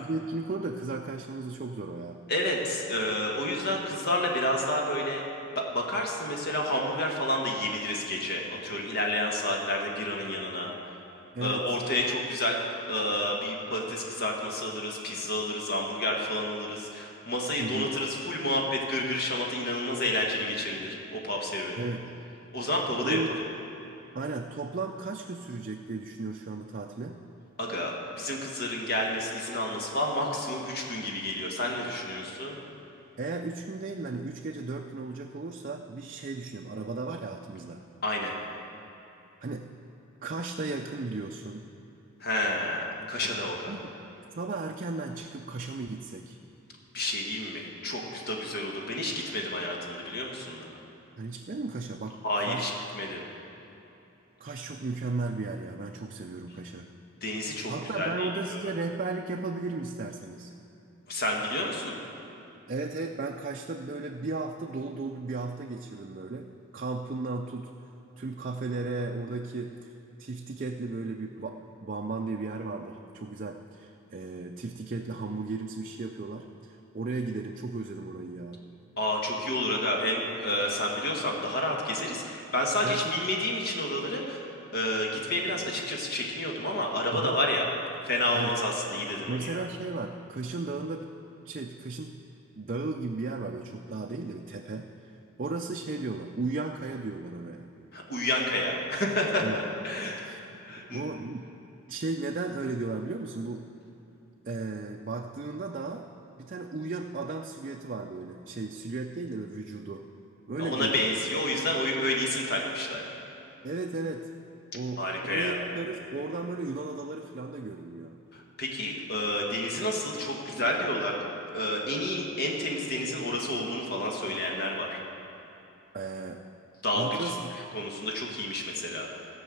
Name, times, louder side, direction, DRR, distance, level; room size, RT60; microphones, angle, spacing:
voice 1, 0.0-2.2 11.3-11.8 17.6-17.9 21.8-22.0 23.0-23.4 24.1-27.2 33.2-37.8 39.4-39.7 40.2-41.7 43.7-43.9 44.4-46.4 51.2-52.7 54.4-56.9 57.7-60.5 62.7-67.7 68.2-69.9 70.2-78.6 82.8-83.2 87.1-87.4 88.3-88.6 89.3-91.1 91.4-92.2 92.6-95.1 95.4-97.6 99.4-99.6 100.2-100.4 100.8-101.5 101.9-103.7 104.4-106.1 106.4-110.0 110.5-111.2 113.6-114.3 114.7-118.2 125.9-126.4 126.9-127.6, right 3 dB, 40° right, 2 dB, 0.5 m, -35 dB
voice 2, 2.3-5.2 5.5-10.9 11.4-12.6 12.9-21.9 22.5-23.2 27.6-32.6 38.0-38.3 42.2-43.7 46.9-50.8 52.2-53.2 57.2-58.6 61.1-62.0 79.0-84.4 84.7-87.7 88.0-89.6 97.9-100.3 100.6-101.0 110.6-113.1 115.0-115.6 118.3-121.2 121.5-125.0 126.8-127.3 127.7-129.1, left 1 dB, 50° left, 0 dB, 1.6 m, -30 dB
16.0 x 5.6 x 7.7 m, 2.9 s
head